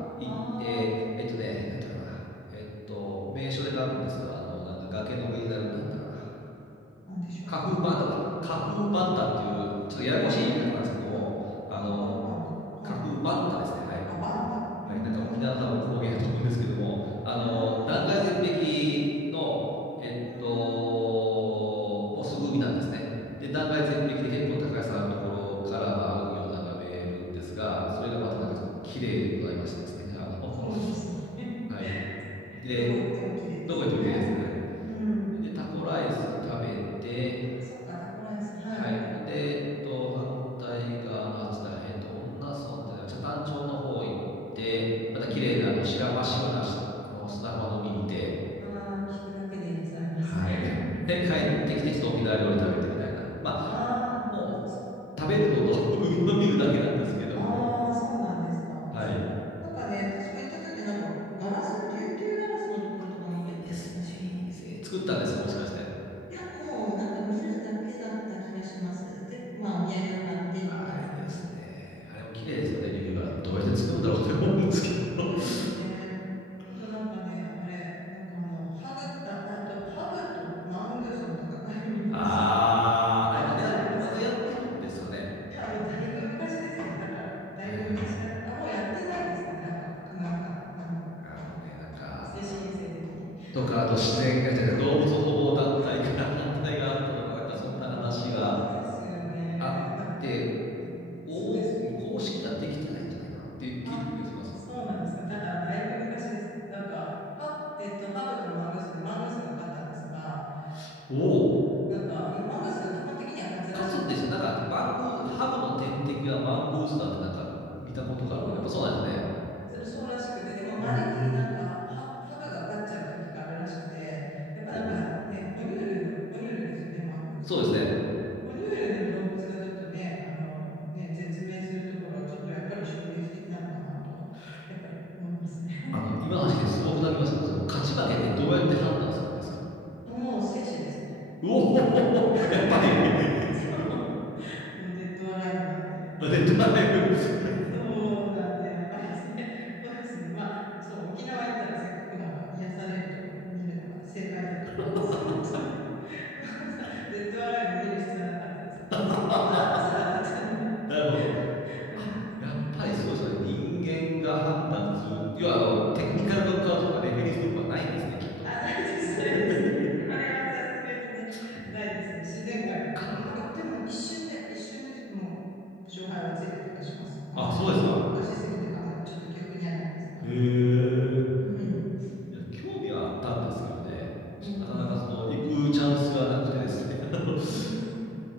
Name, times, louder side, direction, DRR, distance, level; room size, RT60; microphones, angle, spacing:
voice 1, 0.2-0.8 7.1-7.8 10.1-10.7 11.8-13.0 14.1-15.6 17.3-18.2 20.2-21.2 28.3-28.8 30.6-31.5 31.8-32.1 32.5-34.2 34.8-35.4 37.4-38.9 45.3-45.6 48.6-51.0 51.3-51.5 53.6-54.7 57.3-59.1 59.6-64.9 66.3-71.7 75.2-76.1 76.7-82.5 83.3-84.3 85.2-91.1 92.3-93.6 98.2-100.1 101.4-101.7 103.8-104.0 104.7-107.1 107.4-110.8 111.9-114.4 118.3-118.7 119.7-127.5 128.4-136.0 140.1-141.2 142.3-143.0 143.6-144.0 144.4-146.1 147.4-155.7 156.0-159.1 159.4-160.7 161.1-162.7 168.4-175.4 175.8-180.2 181.4-182.1 184.4-184.9 187.5-187.9, equal, 35° left, -8 dB, 0.9 m, -34 dB
voice 2, 1.2-6.3 7.5-8.1 8.4-11.3 11.7-12.1 12.8-14.0 14.9-19.6 20.0-23.0 23.4-30.4 31.7-31.9 32.5-32.9 33.7-34.5 35.3-37.4 38.8-39.6 39.8-44.1 44.6-44.9 45.1-46.7 47.0-48.3 50.2-50.7 51.1-53.7 54.3-54.5 55.2-57.6 58.9-59.2 63.3-64.3 64.6-65.9 70.7-74.9 75.2-75.7 76.6-77.0 82.1-83.7 84.0-85.3 87.6-88.0 91.2-92.3 93.5-98.5 99.6-99.7 100.2-100.5 101.3-103.8 110.8-111.5 113.7-117.5 117.8-119.2 120.8-121.3 127.5-127.9 134.4-134.6 135.9-139.6 141.4-143.7 146.2-147.7 156.8-156.9 158.9-159.6 160.9-161.3 162.0-162.1 162.4-168.3 169.5-169.6 172.6-173.4 177.4-177.9 180.2-181.2 182.3-184.1 184.7-187.7, left 1 dB, 75° left, -3 dB, 0.6 m, -28 dB
sound 1, 79.8-97.4, equal, 5° right, 0.8 m, -46 dB
sound 2, 96.9-105.8, right 1 dB, 45° right, 0.4 m, -45 dB
3.8 x 2.6 x 3.2 m, 3.0 s
head